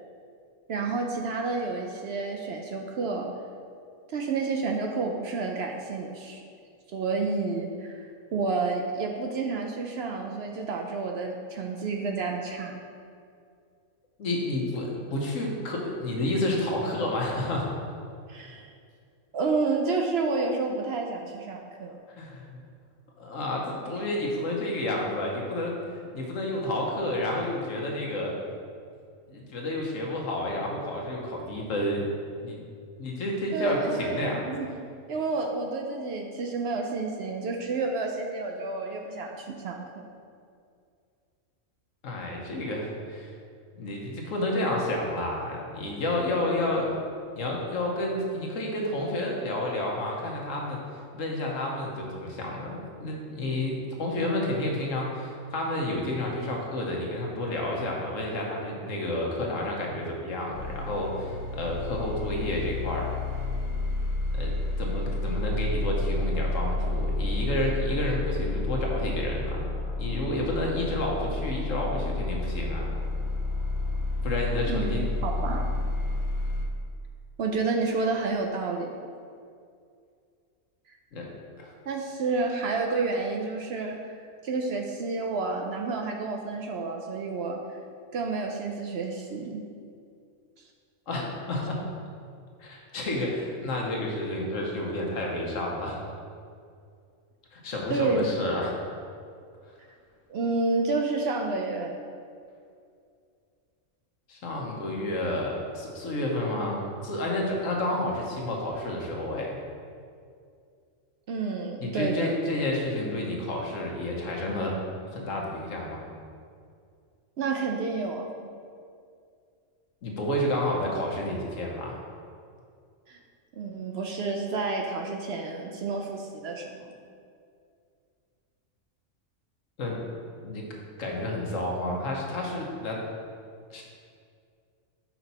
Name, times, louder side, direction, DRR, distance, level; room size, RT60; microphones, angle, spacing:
voice 1, 0.7-3.3 4.1-6.4 6.9-8.1 8.3-12.8 18.3-18.7 19.3-21.9 33.5-34.7 35.1-40.1 74.7-75.6 77.4-78.9 80.9-81.0 81.9-87.8 88.1-89.6 97.9-98.3 98.6-98.7 100.3-102.0 111.3-112.3 117.4-118.2 123.1-123.2 123.5-126.9, right 3 dB, 65° right, 2 dB, 0.7 m, -30 dB
voice 2, 14.2-17.7 22.1-22.6 23.2-28.4 29.3-32.1 32.4-32.6 33.0-34.4 42.0-43.3 43.7-46.9 47.3-50.8 51.1-63.1 64.3-69.7 70.0-72.9 74.2-75.0 81.1-81.3 81.6-81.7 91.1-91.8 92.6-96.0 97.5-98.7 104.3-109.6 111.8-114.8 115.1-116.1 120.0-122.0 129.8-130.0 130.4-130.6 131.0-133.0 133.7-133.8, left 1 dB, 75° left, -1 dB, 1.4 m, -30 dB
sound 1, 60.5-76.6, left 2 dB, 60° left, 1.2 m, -30 dB
5.9 x 5.2 x 4.1 m, 2.3 s
omnidirectional pair, 1.4 m